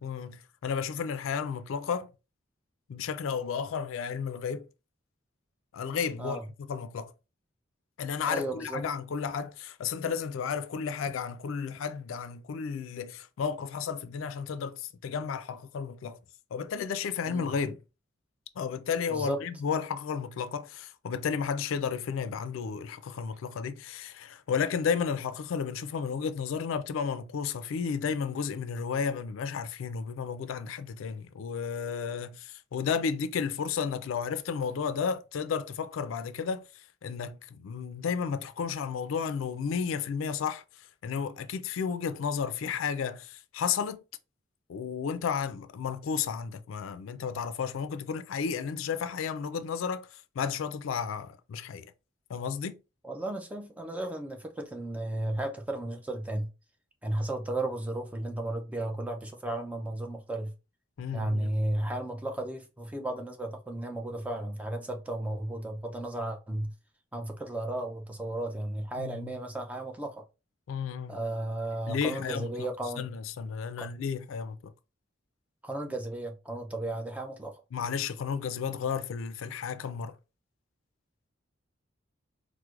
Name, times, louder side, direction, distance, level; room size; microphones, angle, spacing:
voice 1, 0.0-2.1 2.9-4.7 5.7-6.4 6.7-7.1 8.0-16.2 16.5-17.8 18.6-44.0 44.7-51.9 52.3-52.8 61.0-61.5 69.0-69.4 70.7-71.2 71.9-72.7 73.0-74.7 77.7-80.2, left 6 dB, 90° left, 0.3 m, -33 dB
voice 2, 8.3-8.8 17.3-17.5 19.1-19.4 42.6-42.7 53.0-56.5 57.0-60.5 61.1-66.7 67.1-70.2 71.1-73.1 73.8-73.9 75.6-77.5, right 1 dB, 5° right, 0.4 m, -34 dB
4.4 x 2.1 x 2.4 m
head